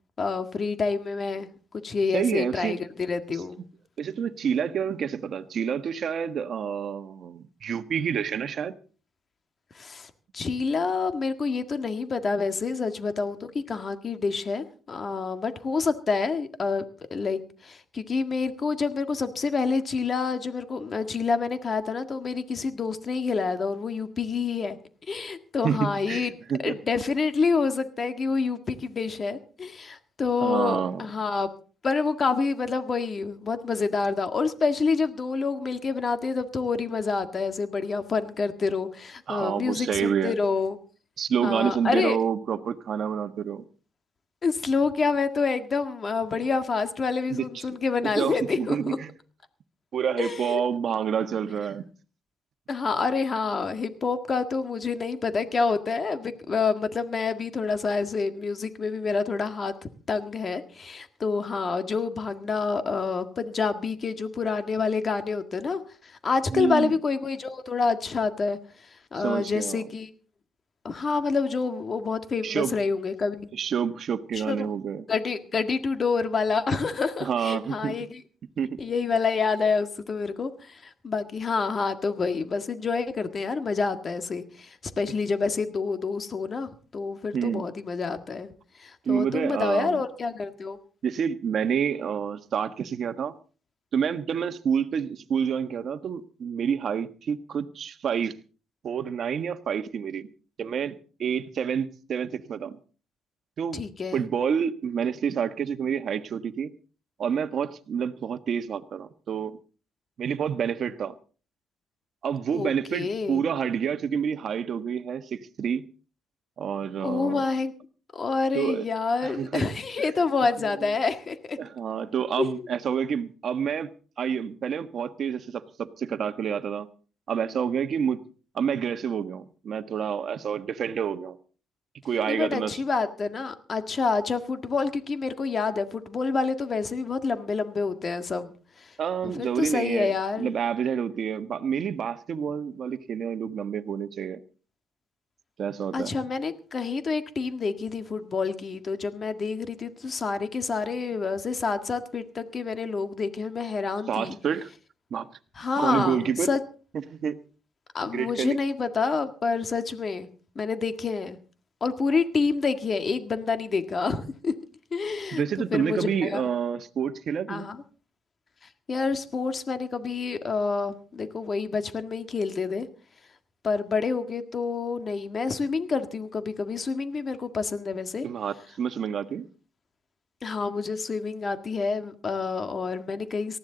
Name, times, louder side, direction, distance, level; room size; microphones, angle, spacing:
voice 1, 0.2-1.5 1.7-3.6 9.8-16.8 17.1-24.8 25.1-31.5 31.8-40.8 41.4-42.2 44.4-49.0 50.2-50.6 52.7-70.1 70.8-73.5 74.3-74.7 75.1-78.2 78.8-88.5 88.8-90.8 103.7-104.2 112.5-113.5 117.0-117.7 118.1-121.6 122.4-122.7 132.3-138.9 139.2-140.5 145.9-154.4 155.6-156.6 157.9-160.3 160.6-161.4 161.8-164.5 164.9-165.4 165.7-166.4 167.5-167.8 168.9-172.9 173.6-178.3 180.4-183.6, left 4 dB, 35° left, 1.8 m, -28 dB
voice 2, 2.1-2.8 4.0-8.7 25.6-26.7 30.4-31.0 39.3-40.3 41.2-43.6 47.3-47.4 48.1-49.1 49.9-51.8 66.5-66.9 69.1-69.8 72.4-72.8 73.5-75.1 77.2-77.9 78.6-78.8 87.3-87.6 89.0-90.0 91.0-93.3 93.9-98.3 98.8-100.3 100.6-100.9 101.2-102.8 103.6-103.8 104.1-106.7 107.2-109.6 110.2-111.1 112.2-115.8 116.6-117.4 118.5-118.8 119.2-119.6 121.6-123.9 124.2-126.9 127.3-128.2 128.5-131.4 132.0-132.7 139.0-144.4 145.6-146.1 154.1-154.7 155.1-155.3 155.8-156.5 156.9-157.4 158.1-158.6 165.3-167.7 178.2-179.5, right 7 dB, 50° right, 1.3 m, -28 dB
19.0 x 15.0 x 4.0 m
cardioid pair, 115°, 0 cm